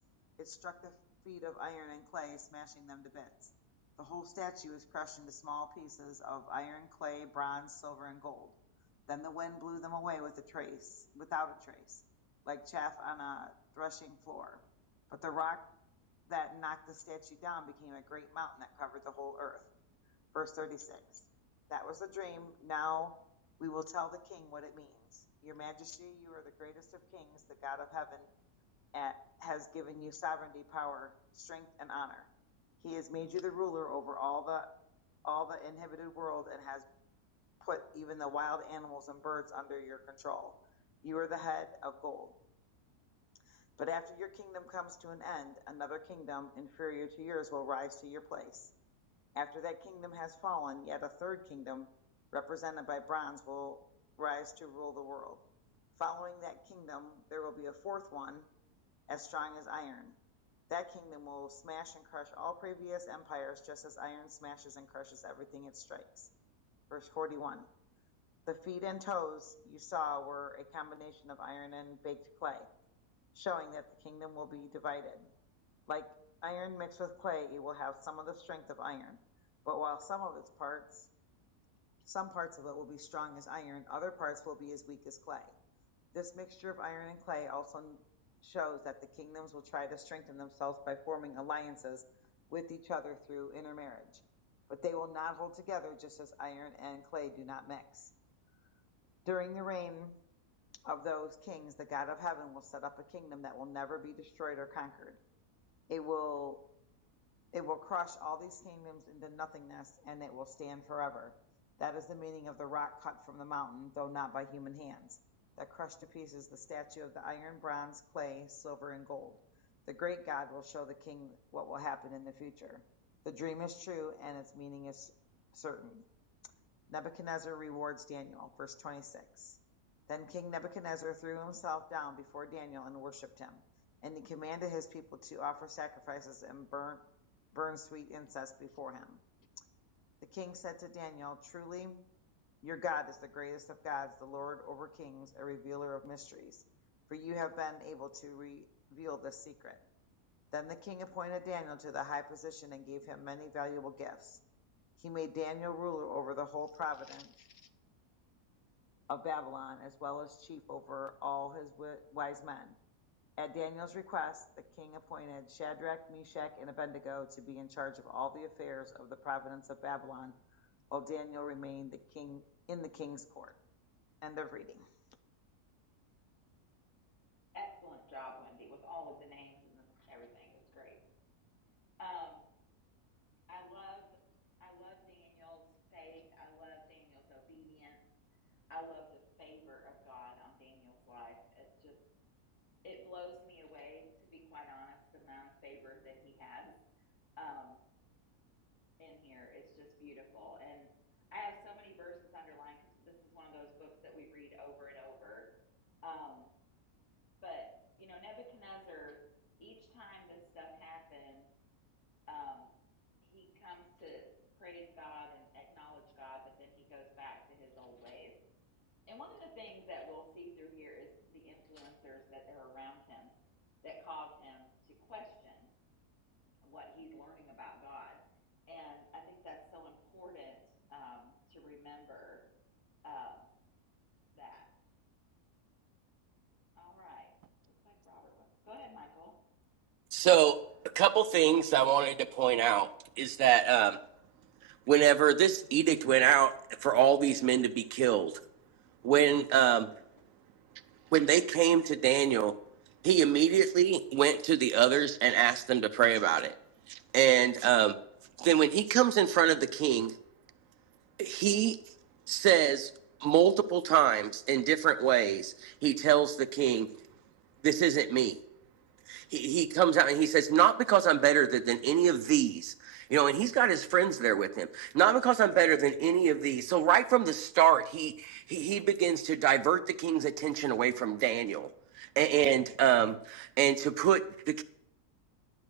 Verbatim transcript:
It struck the feet of iron and clay, smashing them to bits. The whole statue was crushed into small pieces of iron, clay, bronze, silver, and gold. Then the wind blew them away with a trace, without a trace, like chaff on a threshing floor. But the rock that knocked the statue down became a great mountain that covered the whole earth. Verse thirty-six. That was the dream. Now we will tell the king what it means. Your Majesty, you are the greatest of kings. The God of heaven has given you sovereignty, power, strength, and honor. He has made you the ruler over all the all the inhabited world and has put even the wild animals and birds under your control. You are the head of gold. But after your kingdom comes to an end, another kingdom inferior to yours will rise to your place. After that kingdom has fallen, yet a third kingdom, represented by bronze, will rise to rule the world. Following that kingdom, there will be a fourth one, as strong as iron. That kingdom will smash and crush all previous empires, just as iron smashes and crushes everything it strikes. Verse forty-one. The feet and toes you saw were a combination of iron and baked clay, showing that the kingdom will be divided. Like iron mixed with clay, it will have some of the strength of iron, but while some of its parts, some parts of it will be strong as iron, other parts will be as weak as clay. This mixture of iron and clay also shows that the kingdoms will try to strengthen themselves by forming alliances with each other through intermarriage, but they will not hold together, just as iron and clay do not mix. During the reign of those kings, the God of heaven will set up a kingdom that will never be destroyed or conquered. It will, it will crush all these kingdoms into nothingness, and it will stand forever. That is the meaning of the rock cut from the mountain, though not by human hands, that crushed to pieces the statue of the iron, bronze, clay, silver, and gold. The great God will show the king what will happen in the future. The dream is true, and its meaning is certain. Nebuchadnezzar rewards Daniel. Verse twenty-six. Then King Nebuchadnezzar threw himself down before Daniel and worshipped him. And he commanded his people to offer sacrifices and burn, burn sweet incense before him. The king said to Daniel, truly, your God is the greatest of gods, the Lord over kings, a revealer of mysteries. For you have been able to reveal this secret. Then the king appointed Daniel to the high position and gave him many valuable gifts. He made Daniel ruler over the whole province of Babylon, as well as chief over all his wise men. At Daniel's request, the king appointed Shadrach, Meshach, and Abednego to be in charge of all the affairs of the province of Babylon, while Daniel remained the king in the king's court. End of reading. Excellent job, Wendy, with all of the names and everything. It was great. Um, I love, I love Daniel's faith. I love Daniel's obedience. I love the favor of God on Daniel's life. It's just, it blows me away, to be quite honest, the amount of favor that he has um, in here. It's just beautiful. And I have so many verses underlined because this is one of those books that we read over and over. Um, but, you know, Nebuchadnezzar, each time this stuff happens, um, he comes to praise God and acknowledge God, but then he goes back to his old ways. And one of the things that we'll see through here is the influencers that are around him that cause him to question what he's learning about God. And I think that's so important um, to remember uh, that. All right. Looks like Robert wants. Go ahead, Michael. So a couple things I wanted to point out is that um, whenever this edict went out for all these men to be killed, when um, when they came to Daniel, he immediately went to the others and asked them to pray about it. And um, then when he comes in front of the king, he says multiple times in different ways, he tells the king, this isn't me. He, he comes out and he says, not because I'm better than, than any of these. You know, and he's got his friends there with him. Not because I'm better than any of these. So right from the start, he he, he begins to divert the king's attention away from Daniel. And, um, and to put the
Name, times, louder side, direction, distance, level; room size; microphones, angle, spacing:
voice 1, 0.4-0.9 1.3-3.3 4.0-8.5 9.1-12.0 12.5-14.6 15.1-15.6 16.3-19.6 20.3-21.0 21.7-23.1 23.6-26.8 27.1-28.3 28.9-29.1 29.4-32.3 32.8-34.7 35.2-36.8 37.6-40.5 41.0-42.3 43.5-48.6 49.3-51.9 52.3-53.8 54.2-55.4 56.0-58.4 59.1-60.1 60.7-66.0 66.9-67.7 68.5-72.7 73.4-75.3 75.9-76.1 76.4-79.2 79.7-80.8 82.1-85.5 86.1-88.0 88.4-92.0 92.5-94.1 94.7-98.1 99.3-100.2 100.8-105.2 105.9-106.6 107.5-111.3 111.8-115.1 115.6-119.4 119.9-122.8 123.3-125.1 125.5-126.0 126.9-129.6 130.1-133.6 134.0-137.0 137.5-139.2 140.3-142.0 142.6-146.6 147.1-148.6 148.9-149.8 150.5-154.4 155.0-157.6 159.1-162.8 163.4-164.4 164.8-170.3 170.9-172.4 172.7-173.5 174.2-174.9, left 8 dB, 65° left, 1.0 m, -42 dB
voice 2, 177.5-181.0 182.0-182.5 183.5-184.2 184.6-185.6 185.9-188.0 188.7-191.9 192.8-196.7 197.4-197.8 199.0-200.9 201.3-205.4 206.0-206.5 207.4-207.7 208.0-209.2 209.6-211.5 212.3-212.7 213.3-214.3 214.6-218.3 219.1-223.3 223.8-224.7 225.1-225.7 226.6-228.2 228.7-230.6 230.9-232.4 233.0-233.5 234.4-234.7 236.8-237.3 237.8-239.3 250.2-250.3, left 2 dB, 80° left, 3.0 m, -51 dB
voice 3, 240.1-240.6 241.0-242.9 243.2-244.0 244.9-246.5 246.8-248.3 249.0-249.9 251.1-252.5 253.0-256.5 256.9-258.0 258.4-260.1 261.2-261.8 262.3-262.9 263.2-266.9 267.6-268.4 269.1-281.7 282.0-284.2 284.5-284.6, right 11 dB, 70° right, 0.9 m, -26 dB
10.5 x 6.2 x 6.5 m
omnidirectional pair, 1.6 m